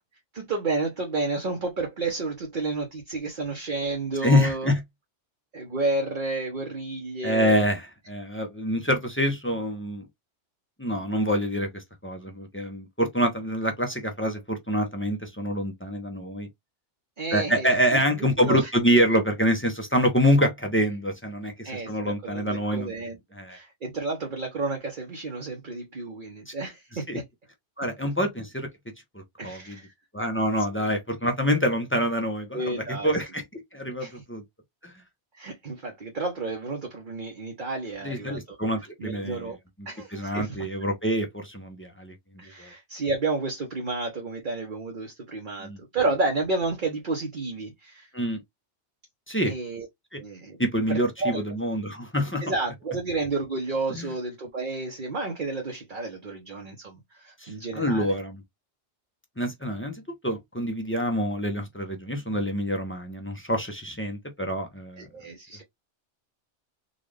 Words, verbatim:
Tutto bene, tutto bene. Sono un po' perplesso per tutte le notizie che stanno Sì. uscendo, ehm, guerre, guerriglie. Eh, eh, in un certo senso, mhmm, no, non voglio dire questa cosa perché fortunata la classica frase: "Fortunatamente sono lontani da noi." Eh, è è Eh, è anche un po' brutto dirlo perché nel senso stanno comunque accadendo, cioè non è che se Eh, sono sta lontani da noi non eh. e tra l'altro per la cronaca si avvicinano sempre di più, quindi Sì, cioè sì. Guarda, è un po' il pensiero che feci col Covid. "Ah, no, no, dai, fortunatamente è lontano da noi." Sì, Guarda che poi dai. è arrivato tutto. Infatti, che tra l'altro è venuto proprio in in Italia, è Sì, Italia è arrivato stata una delle nelle zone prime più pesanti infatti. europee e forse mondiali, quindi guarda. Sì, abbiamo questo primato, come Italia abbiamo avuto questo Mh, primato. Però mh. dai, ne abbiamo anche di positivi. Mh. Sì, E sì, e tipo il per miglior cibo del mondo. esatto, cosa ti rende orgoglioso del tuo paese, ma anche della tua città, della tua regione, insomma, in generale? Allora, innanzi allora, innanzitutto condividiamo le nostre regioni. Io sono dell'Emilia Romagna, non so se si sente però, ehm Eh, sì, sì.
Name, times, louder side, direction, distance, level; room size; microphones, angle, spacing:
voice 1, 0.3-4.7 5.5-7.6 17.2-18.7 21.6-23.2 23.5-27.2 29.4-29.9 32.5-33.1 34.0-34.1 35.3-38.6 39.0-39.6 39.9-40.6 42.4-48.1 49.5-49.9 50.2-50.6 50.9-51.4 52.4-58.1 65.0-65.6, right 3 dB, 45° right, 1.0 m, -31 dB
voice 2, 4.2-4.8 7.2-10.1 10.8-16.5 17.3-22.9 23.3-23.6 26.5-26.6 27.1-27.2 27.8-28.7 29.1-29.8 30.1-33.4 33.7-34.4 34.8-34.9 38.0-39.5 40.1-42.2 42.6-42.7 45.6-45.8 48.1-48.4 49.3-49.5 50.1-50.2 50.6-52.4 53.9-54.1 57.4-58.4 59.4-65.1, equal, 15° left, 0.7 m, -26 dB
3.9 x 2.4 x 3.2 m
omnidirectional pair, 1.2 m